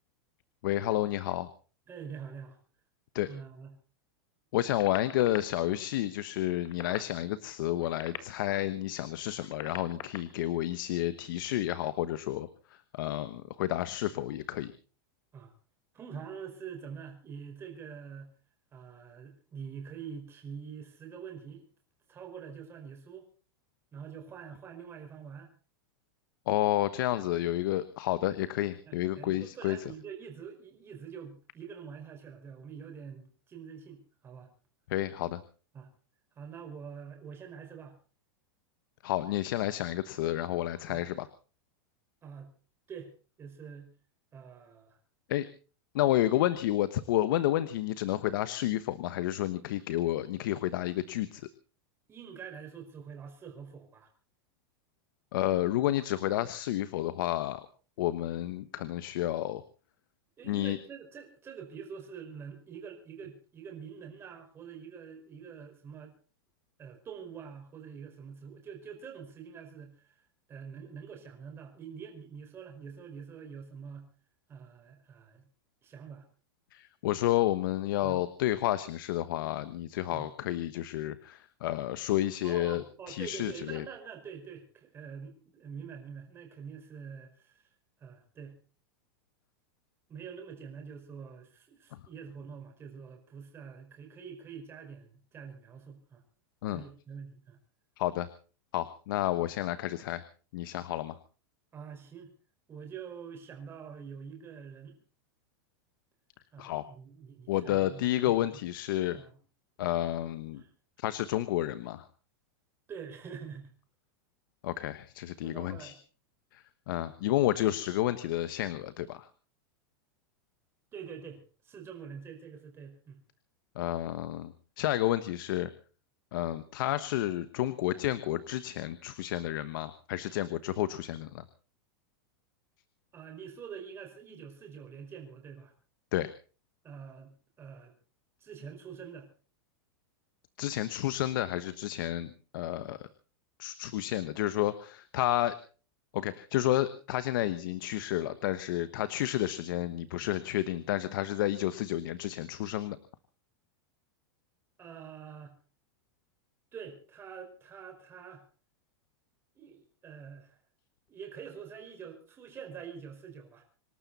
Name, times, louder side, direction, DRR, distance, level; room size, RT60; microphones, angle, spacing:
voice 1, 0.6-1.5 3.1-3.3 4.5-14.7 26.5-29.8 34.9-35.4 39.0-41.3 45.3-45.5 45.9-51.5 55.3-57.6 58.0-59.6 60.5-60.8 76.7-83.8 96.6-96.8 98.0-98.3 98.7-100.2 100.5-101.2 106.6-106.8 107.5-109.2 109.8-110.6 111.0-112.0 114.6-115.9 116.5-119.3 123.7-125.7 126.3-131.4 136.1-136.3 140.6-143.1 143.6-145.6 146.1-153.0, left 14 dB, 65° left, 14 dB, 1.2 m, -30 dB
voice 2, 1.9-2.6 3.3-3.7 15.3-15.5 15.9-18.3 18.7-21.6 22.1-23.3 23.9-25.5 28.9-34.5 35.7-35.9 36.4-38.0 40.9-41.0 42.2-42.5 42.9-43.1 43.4-43.9 44.3-45.0 52.1-54.1 60.4-66.1 66.8-70.2 70.5-74.1 74.5-75.5 75.8-76.2 78.0-78.2 80.1-80.3 82.4-87.7 88.0-88.6 90.1-96.2 96.7-97.6 101.7-102.3 102.7-105.0 106.5-108.4 109.1-109.3 110.5-110.7 112.9-113.7 115.4-116.0 120.9-123.2 133.1-135.7 136.8-137.9 138.4-139.3 150.2-150.3 154.8-155.5 156.7-158.4 159.6-160.6 161.1-163.6, right 7 dB, 20° right, 3 dB, 5.2 m, -45 dB
sound 1, 4.7-5.4 6.5-7.1 7.7-8.7 9.3-10.2 11.4-11.5, left 13 dB, 30° left, 1.6 m, -42 dB
26.0 x 12.5 x 4.2 m, 0.38 s
supercardioid pair, 155°, 12 cm